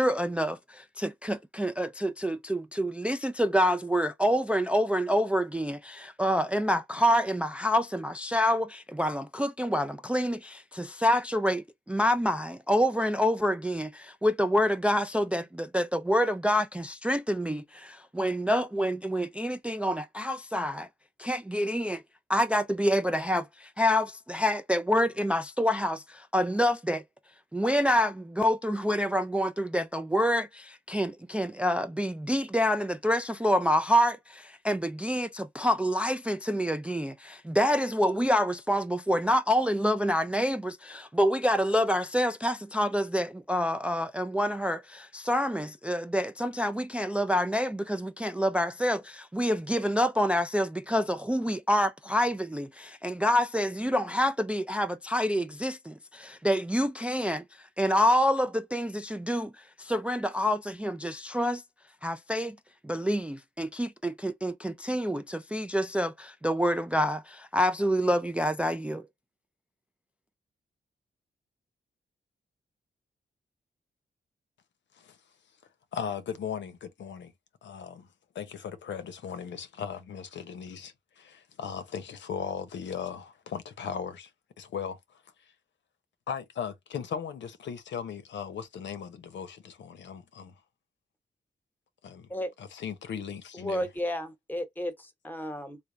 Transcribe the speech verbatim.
enough to co- co- uh, to to to to listen to God's word over and over and over again, uh, in my car, in my house, in my shower, while I'm cooking, while I'm cleaning, to saturate my mind over and over again with the word of God, so that the, that the word of God can strengthen me when no when when anything on the outside can't get in. I got to be able to have have had that word in my storehouse enough that when I go through whatever I'm going through, that the word can can uh, be deep down in the threshing floor of my heart and begin to pump life into me again. That is what we are responsible for. Not only loving our neighbors, but we got to love ourselves. Pastor taught us that uh, uh, in one of her sermons, uh, that sometimes we can't love our neighbor because we can't love ourselves. We have given up on ourselves because of who we are privately. And God says you don't have to be have a tidy existence, that you can, in all of the things that you do, surrender all to Him. Just trust, have faith, believe, and keep and, con- and continue it to feed yourself the word of God. I absolutely love you guys. I yield. Uh, good morning. Good morning. Um, thank you for the prayer this morning, Miss uh, Mister Denise. Uh, thank you for all the uh, point to powers as well. I uh, can someone just please tell me uh, what's the name of the devotion this morning? I'm, I'm, I'm It, I've seen three links in well, there. yeah, it, it's um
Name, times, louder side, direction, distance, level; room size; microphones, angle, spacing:
voice 1, 0.0-20.9 21.2-22.0 22.3-27.0 27.5-57.4 57.8-61.6 62.0-62.6 62.8-69.0, equal, 5° right, 0.3 m, -27 dB
voice 2, 75.9-77.3 77.6-78.1 78.3-84.3 84.6-85.0 86.3-90.6 92.0-92.3 92.6-93.9, left 7 dB, 85° left, 0.8 m, -37 dB
voice 3, 93.5-95.8, equal, 10° left, 0.9 m, -33 dB
3.3 x 2.2 x 3.7 m
wide cardioid pair, 120°, 18 cm